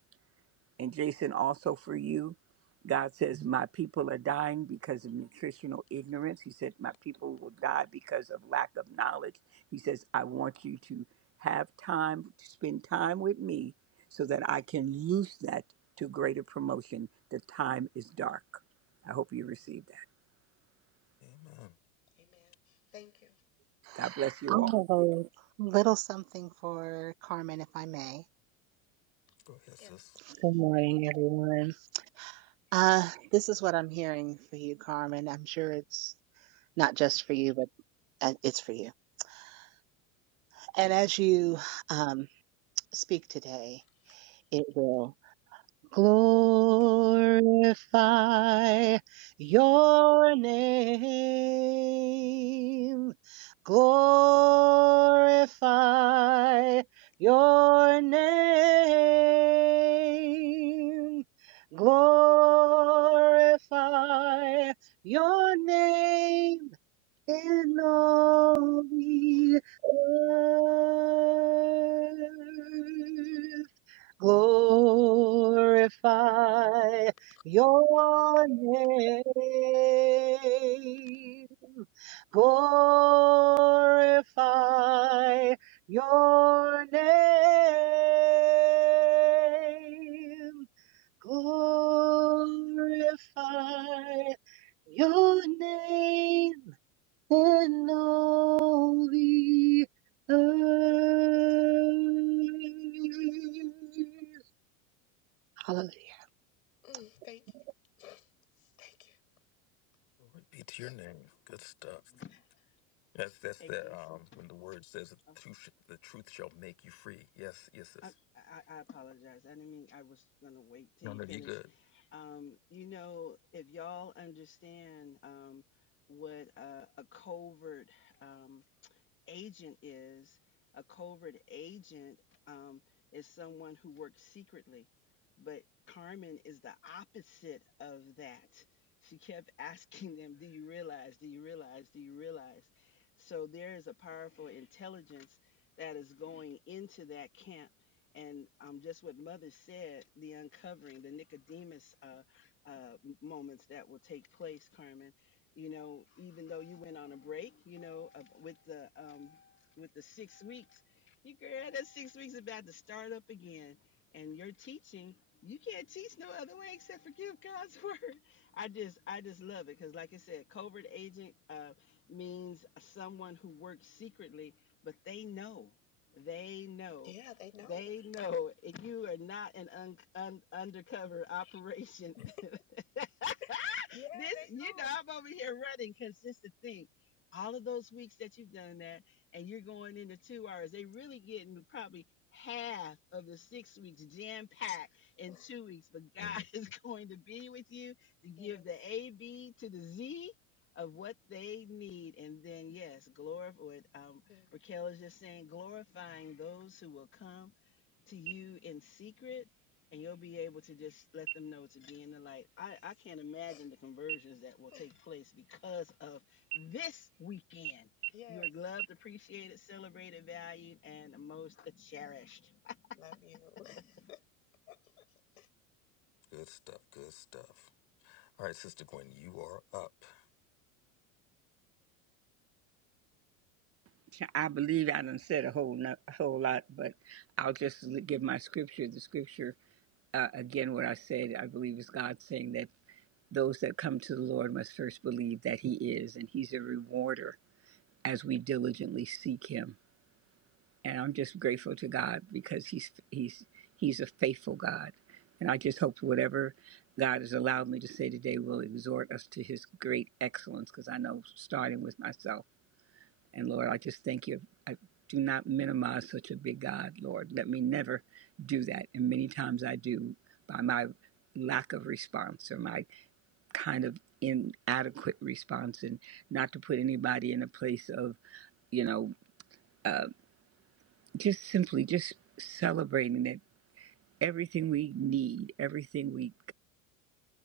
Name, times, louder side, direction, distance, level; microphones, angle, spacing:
voice 1, 0.8-2.3 2.8-9.3 9.7-11.0 11.4-13.7 14.1-15.6 16.0-18.4 19.0-20.0 23.9-24.7 234.1-239.5 240.1-242.7 243.3-247.4 248.0-249.7 250.8-262.4 263.3-264.8 265.1-270.1 270.5-270.9 271.3-273.0 273.5-279.1 279.8-280.1 281.1-283.4 283.8-283.9 284.2-286.5, right 10 dB, 35° right, 1.5 m, -34 dB
voice 2, 21.2-21.8 29.5-30.2 110.2-112.2 113.1-118.1 121.0-121.8 194.7-194.8 196.2-196.4 226.3-227.7 228.0-230.3, left 31 dB, 65° left, 6.1 m, -47 dB
voice 3, 22.2-23.4 29.7-30.0 30.3-30.6 44.0-44.2 46.8-47.0 49.4-49.6 68.3-68.5 69.3-69.6 77.2-77.4 78.0-78.1 106.8-107.6 108.0-108.3 108.6-109.2 110.8-110.9 112.3-112.4 177.0-177.8 181.4-181.5 182.1-182.4 183.4-184.9 195.3-195.5 198.4-198.6 204.3-204.5 212.6-212.7 213.5-213.7 214.7-214.9 218.1-218.5 223.0-224.2 224.7-225.0 225.3-225.5, left 13 dB, 85° left, 7.8 m, -53 dB
voice 4, 24.5-25.3 25.6-28.2 30.4-31.7 32.2-32.4 32.7-36.1 36.8-37.7 38.2-38.9 39.3-39.5 40.7-42.3 42.9-43.8 44.5-45.1 45.9-56.8 57.2-61.2 61.7-64.7 65.0-66.7 67.3-73.7 74.2-77.1 77.5-81.5 81.8-85.6 85.9-90.7 91.2-94.4 94.9-96.6 97.3-99.9 100.3-104.4 105.6-106.2, right 24 dB, 75° right, 0.5 m, -25 dB
voice 5, 113.6-113.9 118.0-121.5 122.1-125.6 126.1-128.6 128.9-129.0 129.3-130.4 130.7-132.2 132.5-132.8 133.1-134.9 135.4-138.6 139.0-145.4 145.8-147.7 148.1-163.8 164.1-174.5 174.8-175.7 176.1-177.1 177.7-182.1 183.0-186.9 187.3-192.0 192.3-200.3 200.7-207.5 208.1-209.5 209.9-223.0, left 8 dB, 30° left, 2.3 m, -45 dB
sound 1, 208.3-208.9 209.3-209.4 210.0-210.5 211.2-211.7 212.1-212.4 212.7-213.8 214.1-216.1 216.5-217.3 217.6-217.7 218.0-218.1 218.4-218.5 218.8-218.9, right 19 dB, 55° right, 1.3 m, -43 dB
hypercardioid pair, 100°, 41 cm